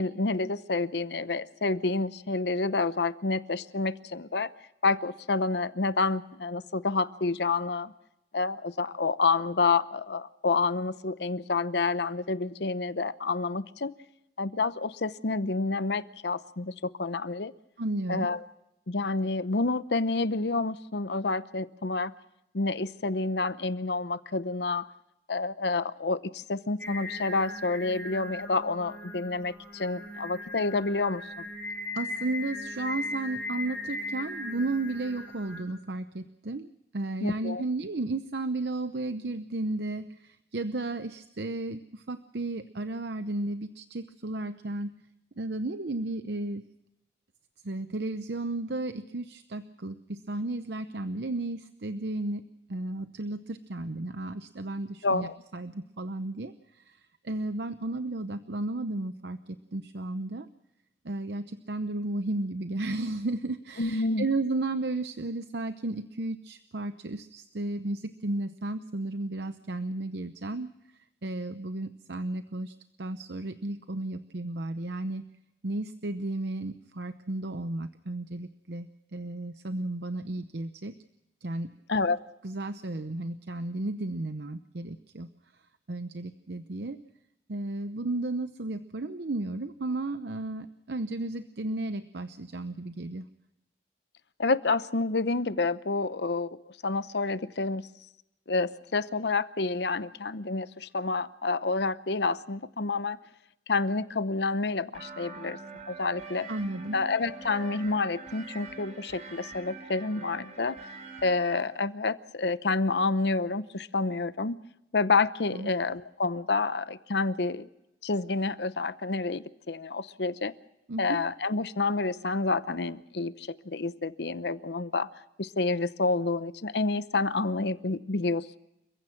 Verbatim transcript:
neleri sevdiğini ve sevdiğin şeyleri de özellikle netleştirmek için de belki o sırada ne neden, eee, nasıl rahatlayacağını, eee, özel o anda, ııı, o anı nasıl en güzel değerlendirebileceğini de anlamak için, eee, biraz o sesini dinlemek aslında çok önemli. Anlıyorum. Eee, yani, bunu deneyebiliyor musun? Özellikle tam olarak ne istediğinden emin olmak adına, eee, eee, o iç sesin sana bir şeyler söyleyebiliyor mu ya da onu dinlemek için vakit ayırabiliyor musun? Aslında şu an sen anlatırken bunun bile yok olduğunu fark ettim. Eee, Hı yani, hı. hani, ne bileyim, insan bir lavaboya girdiğinde ya da, işte, ufak bir ara verdiğinde, bir çiçek sularken ya da ne bileyim bir, eee, s televizyonda iki üç dakikalık bir sahne izlerken bile ne istediğini, eee, hatırlatır kendine. "A, işte, ben de şunu Doğru. yapsaydım." falan diye. Eee, ben ona bile odaklanamadığımı fark ettim şu anda. Eee, gerçekten durum vahim gibi geldi. Hı hı. En azından, böyle, şöyle sakin iki üç parça üst üste müzik dinlesem sanırım biraz kendime geleceğim. Eee, bugün seninle konuştuktan sonra ilk onu yapayım bari. Yani, ne istediğimin farkında olmak öncelikle, eee, sanırım bana iyi gelecek. Ken Evet. çok güzel söyledin, hani, kendini dinlemen gerekiyor öncelikle diye. Eee, bunu da nasıl yaparım bilmiyorum ama, eee, önce müzik dinleyerek başlayacağım gibi geliyor. Evet, aslında dediğin gibi bu, uuu, sana söylediklerimiz, eee, stres olarak değil, yani, kendini suçlama, eee, olarak değil aslında tamamen kendini kabullenmeyle başlayabilirsin. Özellikle, eee, Anladım. "Evet, kendimi ihmal ettim çünkü bu şekilde sebeplerim vardı. Eee, evet, eee, kendimi anlıyorum, suçlamıyorum ve belki, Tamam. eee, bu konuda kendi çizgini özellikle nereye gittiğini, o süreci, Hı hı. eee, en başından beri sen zaten en iyi bir şekilde izlediğin ve bunun da bir seyircisi olduğun için en iyi sen anlayabil biliyorsun.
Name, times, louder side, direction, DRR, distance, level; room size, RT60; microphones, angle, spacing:
voice 1, 0.0-4.5 4.8-7.9 8.3-13.9 14.4-17.5 18.1-18.4 18.9-22.1 22.5-24.9 25.3-31.5 37.2-37.6 55.0-55.4 63.8-64.3 81.9-82.2 94.4-97.9 98.5-103.2 103.7-105.6 105.9-106.5 106.9-110.8 111.2-114.6 114.9-117.7 118.0-120.5 121.0-125.1 125.4-128.6, left 3 dB, 70° left, 14 dB, 0.8 m, -28 dB
voice 2, 17.8-18.3 31.9-44.9 45.4-46.6 47.6-60.5 61.0-70.7 71.2-75.3 75.6-80.9 81.4-81.7 82.4-85.3 85.9-87.0 87.5-93.3 106.5-107.0 115.5-115.7 120.9-121.2, right 2 dB, 70° right, 10 dB, 0.8 m, -34 dB
Singing, 26.8-35.6, left 2 dB, 10° left, 5.5 m, -38 dB
sound 1, 104.9-111.6, right 3 dB, 40° right, 3.8 m, -44 dB
29.5 x 15.5 x 5.9 m, 0.87 s
head